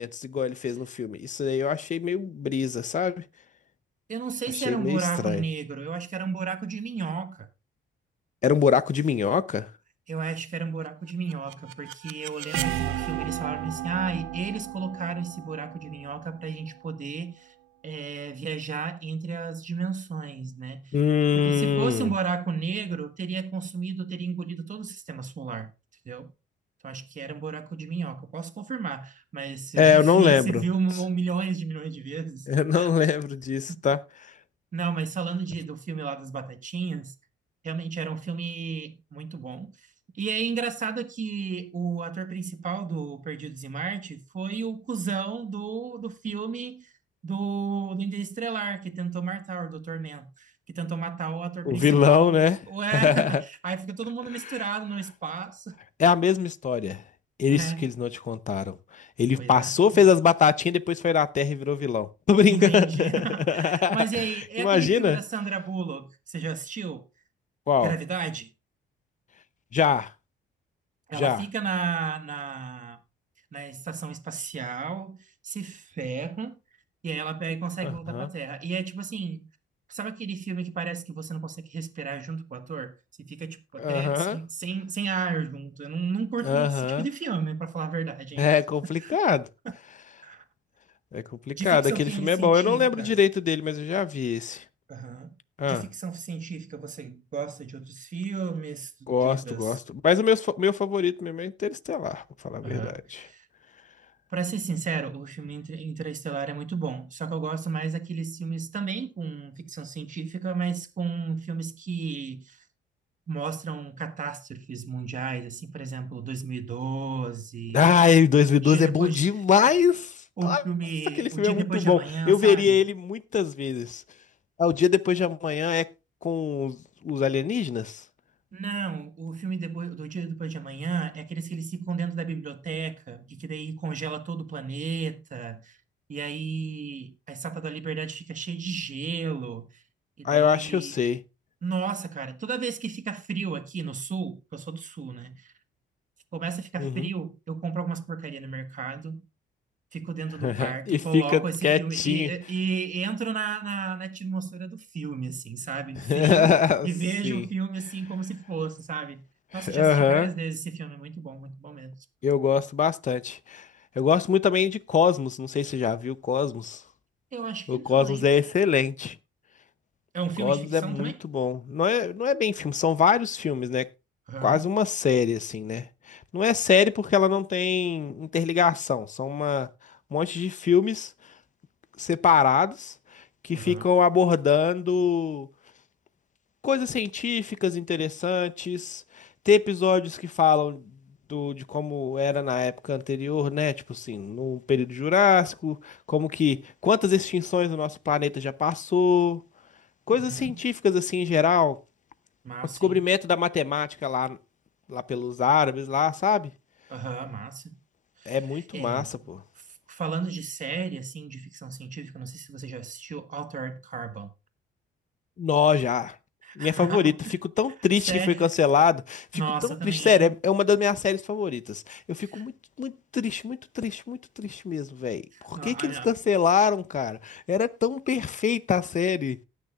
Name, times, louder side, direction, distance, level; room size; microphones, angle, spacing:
voice 1, 0.0-3.2 4.5-5.4 8.4-9.7 20.9-22.1 29.8-30.6 32.5-34.0 51.7-52.6 52.9-53.4 54.3-54.7 56.0-57.0 57.4-64.2 64.6-65.2 67.7-67.9 69.7-70.1 71.1-71.4 77.8-78.3 83.8-84.4 86.4-87.1 88.4-89.5 91.1-94.6 95.6-95.9 99.1-103.2 117.7-120.1 120.4-120.6 121.2-122.0 122.3-124.0 124.6-125.9 126.2-126.8 127.0-128.0 140.2-141.2 146.8-147.1 150.4-152.3 156.1-156.9 157.2-157.5 159.5-160.3 162.2-163.7 164.0-166.8 167.7-169.2 170.4-173.9 174.4-179.7 180.1-181.1 182.0-185.5 186.6-190.8 191.3-196.6 196.8-199.4 200.1-201.8 202.8-204.4 204.9-206.5 208.3-209.4 215.4-216.2 216.6-217.1 217.4-219.4 219.8-229.4, left 7 dB, 40° left, 0.7 m, -23 dB
voice 2, 4.1-7.5 10.1-17.5 17.8-21.0 21.4-25.7 26.0-26.3 26.8-32.5 32.7-32.9 33.7-33.8 34.7-37.1 37.6-39.7 40.1-46.9 47.2-55.8 57.5-57.9 59.3-59.7 62.5-67.0 67.8-68.5 71.1-73.0 73.5-76.6 77.0-79.5 79.9-82.9 83.2-88.5 89.0-89.2 90.2-90.4 91.5-93.1 94.9-95.3 95.6-99.8 102.6-103.5 104.3-112.6 113.3-117.9 118.6-119.2 120.4-122.8 128.5-135.8 136.1-139.8 140.2-140.9 141.6-145.5 146.3-149.2 149.9-156.5 156.8-159.2 159.5-162.0 167.3-168.2 170.1-171.2 174.3-174.7 183.5-183.9 200.1-200.5 202.4-203.0 206.9-207.7 208.2-214.3 216.4-217.3 218.1-218.5 219.3-220.3 222.2-222.5 225.3-226.1, right 5 dB, 40° right, 1.4 m, -33 dB
sound 1, 11.1-17.0, right 13 dB, 85° right, 0.7 m, -34 dB
18.5 x 6.6 x 2.4 m
cardioid pair, 90°, 20 cm